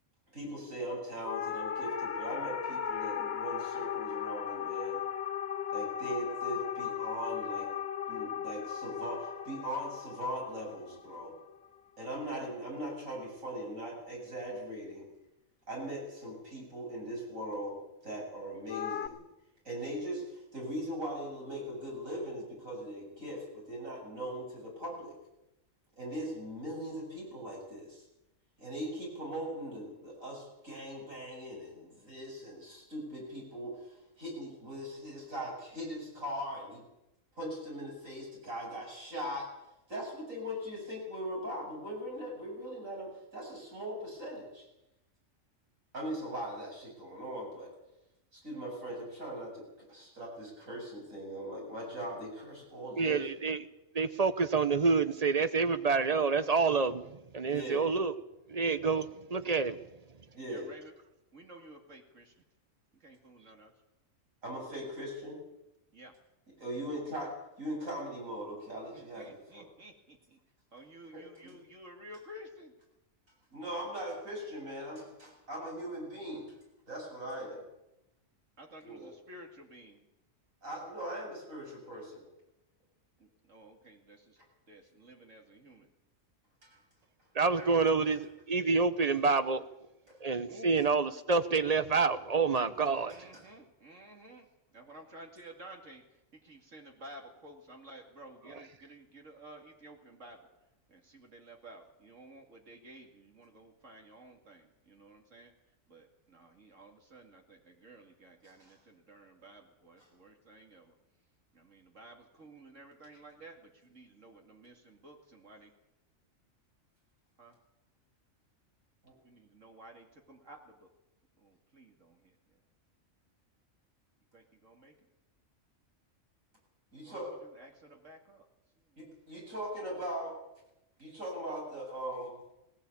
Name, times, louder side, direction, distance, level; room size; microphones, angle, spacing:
voice 1, 0.3-5.0 5.7-7.7 8.0-11.3 12.0-15.0 15.7-17.8 18.0-19.2 19.6-25.1 26.0-28.0 28.6-36.8 37.3-39.5 39.9-44.6 45.9-47.7 48.3-53.2 57.5-57.9 60.3-60.7 64.4-65.4 66.6-67.3 67.6-69.6 71.1-71.5 73.5-76.5 76.9-77.6 78.8-79.1 80.6-82.2 86.6-86.8 87.6-87.7 93.1-93.4 108.4-108.7 119.0-119.1 126.9-127.3 129.0-130.3 131.0-132.4, equal, 85° right, 8.4 m, -40 dB
sound 1, 1.2-11.7 18.7-19.1, left 8 dB, 55° left, 1.1 m, -37 dB
voice 2, 53.0-53.6 53.9-57.1 57.3-58.1 58.5-59.8 87.3-89.6 90.2-93.1, right 4 dB, 35° right, 0.9 m, -28 dB
voice 3, 60.5-60.9 61.3-62.3 62.9-63.7 65.9-66.1 68.9-70.4 70.7-72.7 78.6-80.0 83.2-84.4 84.7-85.9 90.5-90.9 92.8-94.5 94.7-96.0 96.4-100.4 100.9-105.5 105.9-110.9 111.5-115.7 117.4-117.5 119.2-120.9 121.4-122.3 124.3-124.9 127.0-128.4, right 1 dB, 70° right, 2.8 m, -53 dB
18.0 x 17.0 x 8.5 m
omnidirectional pair, 1.4 m